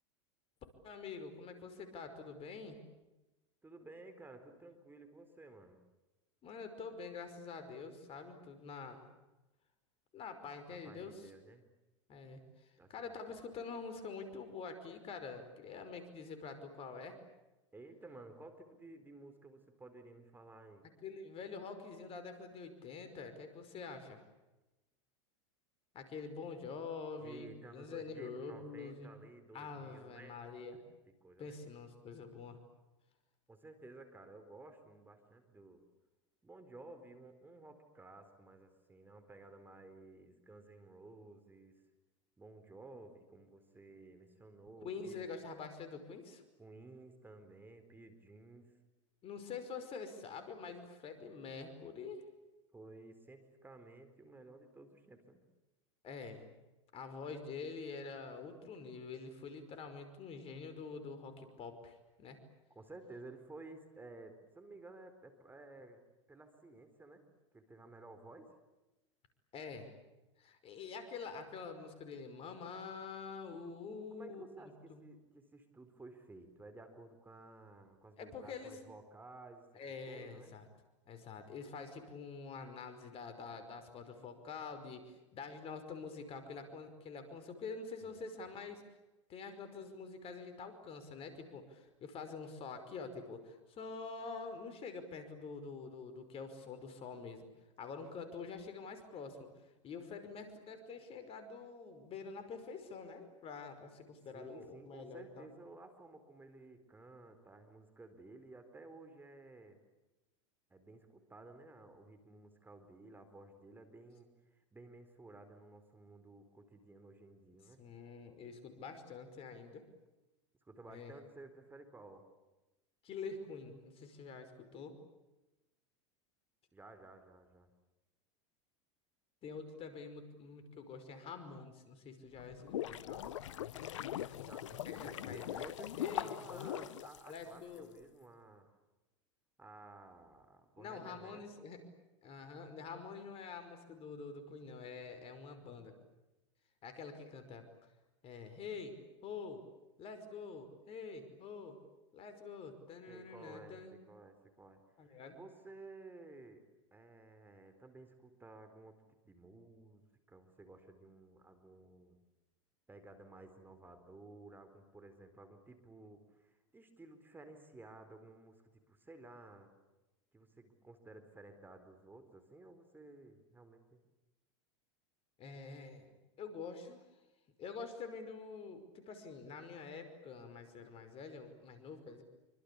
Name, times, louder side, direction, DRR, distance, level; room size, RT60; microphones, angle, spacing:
voice 1, 0.8-2.8 6.4-9.1 10.1-11.3 12.1-17.2 21.0-24.3 25.9-29.1 29.5-30.8 31.4-32.6 44.8-46.4 49.2-52.2 56.0-56.5 56.9-62.4 69.5-70.0 70.4-75.1 78.2-78.8 79.7-80.7 81.1-88.8 89.3-97.5 97.8-105.5 117.8-119.8 120.9-121.1 123.0-125.0 129.4-133.3 134.8-135.5 136.0-136.9 137.3-137.9 140.8-141.8 142.2-145.9 146.8-147.6 148.2-149.0 149.2-149.6 150.0-151.8 152.1-153.9 155.0-155.4 175.4-176.1 176.4-177.0 177.6-182.2, left 5 dB, 40° left, 9 dB, 5.4 m, -46 dB
voice 2, 3.6-5.8 10.7-11.7 12.7-13.4 17.7-20.9 27.2-30.4 30.7-30.8 31.2-31.6 33.5-35.8 36.4-41.8 42.4-45.2 46.6-48.7 52.7-55.4 62.7-66.0 66.3-67.3 67.5-68.5 73.5-79.7 80.1-80.6 88.0-88.5 104.3-109.8 110.7-117.8 120.6-122.2 126.7-127.7 134.4-138.7 139.6-141.7 153.1-156.6 156.9-159.0 159.2-162.2 162.9-169.7 170.3-174.0, right 2 dB, 15° right, 7 dB, 4.4 m, -55 dB
sound 1, 132.4-137.8, left 12 dB, 80° left, 1.0 m, -41 dB
27.0 x 25.5 x 8.6 m, 1.0 s
hypercardioid pair, 100°, 16 cm